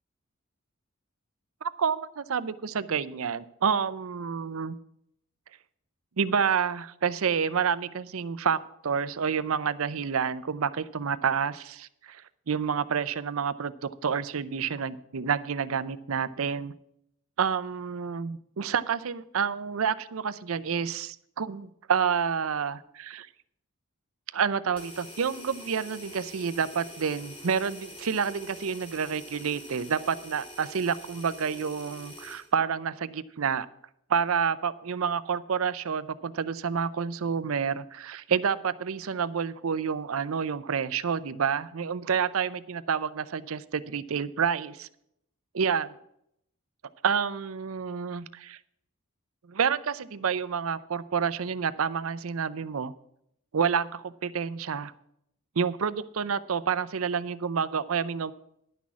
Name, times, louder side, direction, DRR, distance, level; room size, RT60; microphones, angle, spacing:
voice 1, 1.8-4.7 6.2-8.6 8.8-12.2 12.5-16.7 17.4-23.3 24.3-33.7 34.1-44.9 45.5-45.9 47.0-48.6 49.5-52.9 53.5-54.9 55.6-58.3, right 6 dB, 70° right, 15 dB, 0.6 m, -29 dB
sound 1, 24.8-32.5, left 1 dB, 25° left, 3.6 m, -45 dB
11.0 x 6.2 x 7.2 m, 0.74 s
head